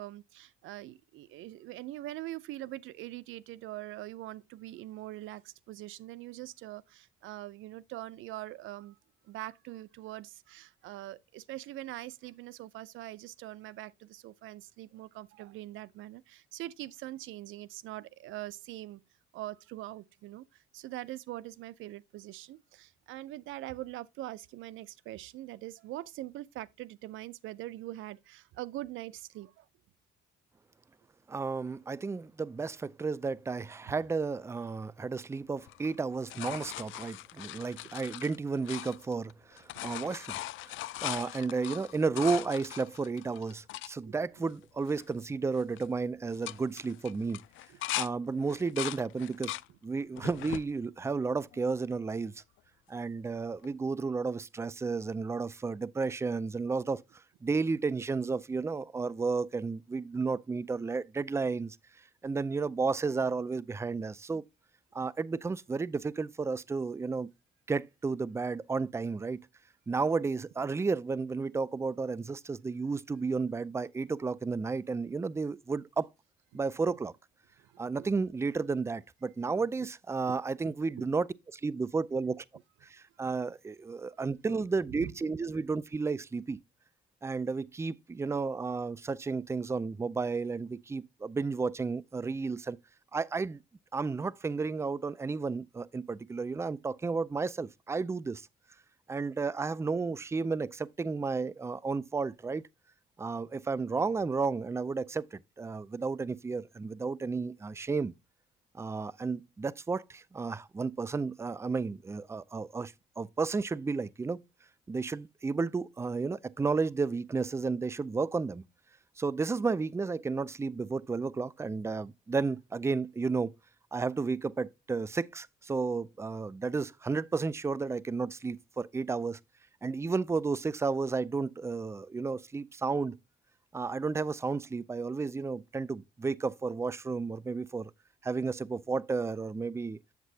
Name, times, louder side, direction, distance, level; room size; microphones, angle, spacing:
voice 1, 0.0-9.0 9.2-19.0 19.3-29.7 37.5-37.9 39.7-39.9 44.1-44.2 77.6-78.1 80.3-80.4 80.6-81.1 85.0-85.2, right 16 dB, 80° right, 0.4 m, -43 dB
voice 2, 31.3-40.4 40.6-47.4 47.9-49.6 49.8-52.4 52.9-61.8 62.2-64.4 64.9-67.3 67.7-69.4 69.9-76.1 76.5-77.1 77.8-82.4 82.8-86.6 87.2-92.8 93.1-93.6 93.9-98.5 99.1-102.6 103.2-108.1 108.7-114.4 114.9-118.6 119.2-123.5 123.9-129.4 129.8-133.2 133.7-137.9 138.2-140.0, right 4 dB, 15° right, 0.3 m, -32 dB
sound 1, 35.6-39.3 39.6-43.9 44.5-44.6 44.8-45.2 45.5-45.9 46.3-48.1 48.5-49.7 50.2-50.7 51.3-52.0 53.6-53.7, left 16 dB, 75° left, 0.4 m, -40 dB
8.1 x 7.2 x 2.7 m
cardioid pair, 90°, 20 cm